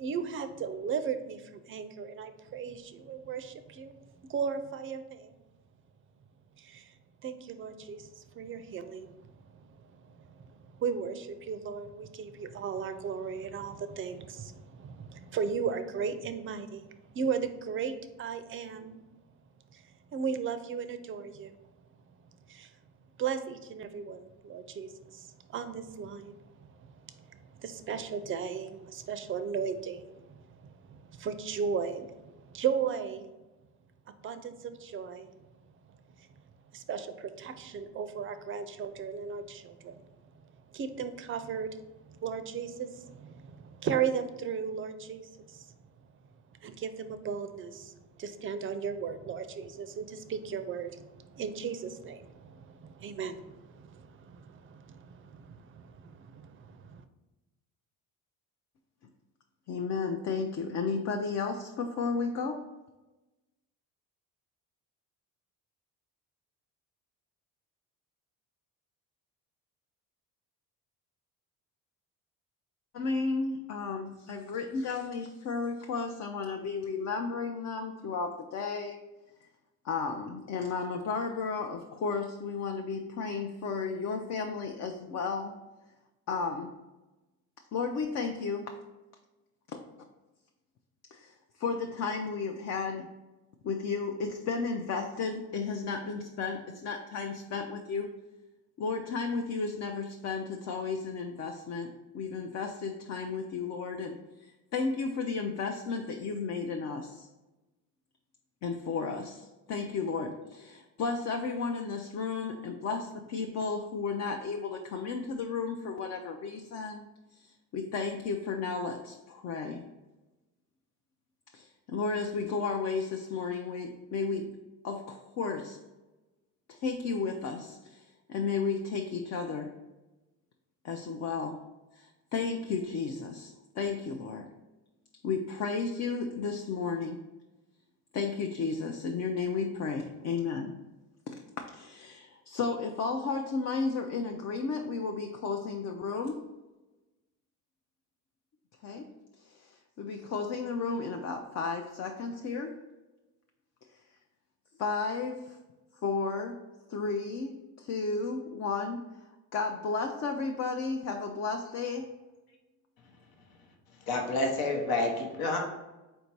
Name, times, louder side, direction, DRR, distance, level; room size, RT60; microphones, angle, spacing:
voice 1, 0.0-5.4 6.6-6.9 7.2-19.0 19.7-21.6 22.5-22.7 23.2-33.3 34.2-35.3 35.9-36.3 36.7-40.3 40.7-45.7 46.6-57.0, right 6 dB, 35° right, 10 dB, 0.4 m, -36 dB
voice 2, 59.7-62.6 72.9-79.0 79.8-85.5 86.3-86.7 87.7-88.7 89.7-89.8 91.1-91.3 91.6-93.1 93.6-98.1 98.8-107.3 108.6-117.0 117.4-119.9 121.5-124.5 124.8-125.8 126.7-129.7 130.8-131.6 131.9-134.5 135.2-137.2 138.1-140.7 141.3-146.4 148.8-149.1 149.4-152.8 154.8-155.6 156.0-156.6 156.9-159.0 159.5-162.1, left 4 dB, 45° left, 3 dB, 0.5 m, -33 dB
voice 3, 164.1-165.6, left 2 dB, 75° left, 2 dB, 1.0 m, -29 dB
4.4 x 2.7 x 4.5 m, 1.1 s
cardioid pair, 100°, 37 cm